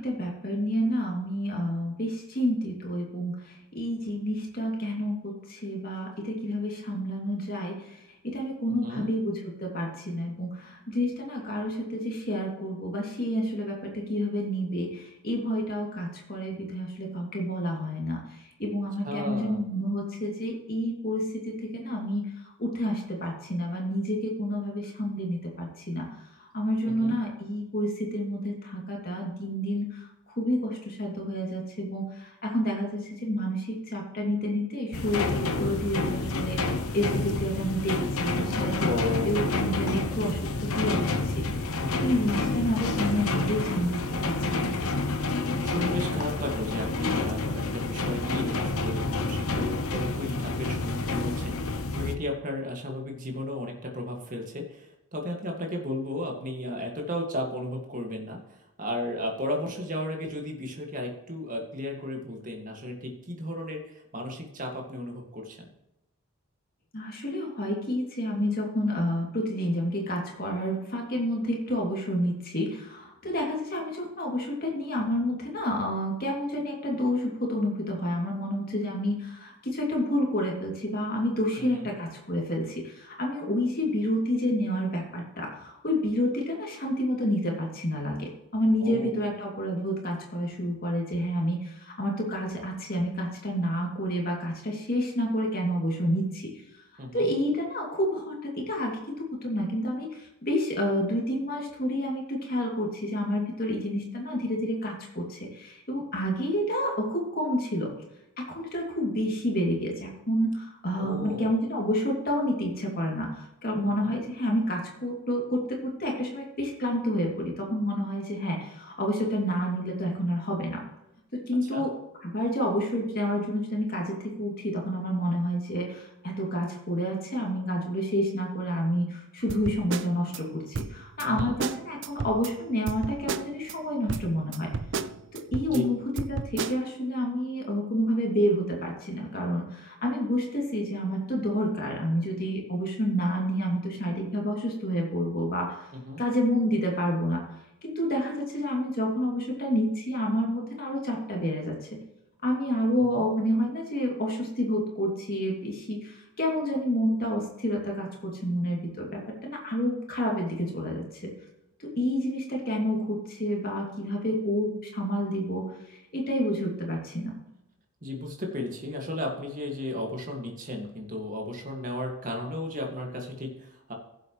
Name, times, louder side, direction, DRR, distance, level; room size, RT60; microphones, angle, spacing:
voice 1, 0.0-26.1 26.4-39.0 39.2-44.7 66.9-96.6 97.1-107.9 108.5-120.8 121.3-121.9 122.2-134.7 135.3-136.0 136.3-145.9 146.2-147.4 147.8-151.8 152.4-161.3 161.8-167.4, equal, 40° left, 0 dB, 2.7 m, -29 dB
voice 2, 19.0-19.6 26.8-27.1 38.6-39.4 41.8-42.1 45.3-65.6 81.6-81.9 88.8-89.2 97.0-97.3 111.0-111.6 114.0-114.2 121.6-121.9 131.2-131.6 135.7-135.9 145.9-146.2 153.0-153.3 168.0-173.9, left 1 dB, 35° right, 2 dB, 2.0 m, -34 dB
sound 1, 34.9-52.1, left 3 dB, 80° left, 1.0 m, -29 dB
sound 2, 129.5-130.4 130.7-132.5 132.9-133.8 134.1-135.8 136.2-136.8, right 4 dB, 55° right, 0.5 m, -33 dB
15.5 x 7.7 x 3.2 m, 0.91 s
head